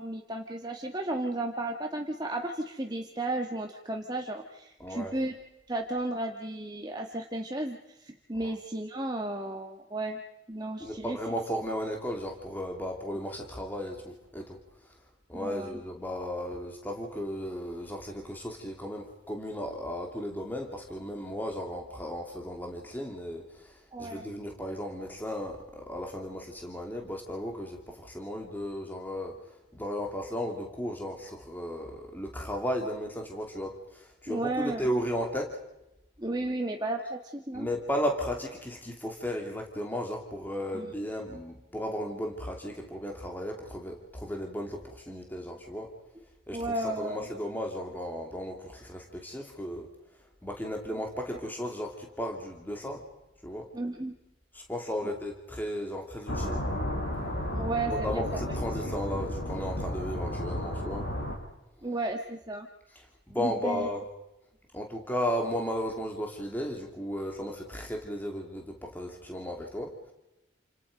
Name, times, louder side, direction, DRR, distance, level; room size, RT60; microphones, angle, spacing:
voice 1, 0.0-5.3 5.7-10.2 10.5-11.2 15.3-15.8 23.9-24.3 34.3-34.8 36.2-37.7 40.7-40.9 46.5-47.2 53.7-54.2 57.5-58.2 61.8-62.7 63.4-63.9, right 2 dB, 20° right, 3 dB, 1.6 m, -33 dB
voice 2, 4.8-5.1 8.4-8.5 10.8-14.6 14.8-15.0 15.3-35.6 37.5-45.9 46.5-49.9 50.4-53.0 53.4-53.7 54.5-56.7 57.9-61.0 62.9-64.0 64.7-70.1, equal, 10° left, 2 dB, 2.6 m, -35 dB
wind synthetic good distant variable gusty, 56.3-61.4, equal, 85° left, 6.7 m, -33 dB
29.5 x 27.0 x 5.2 m, 0.92 s
head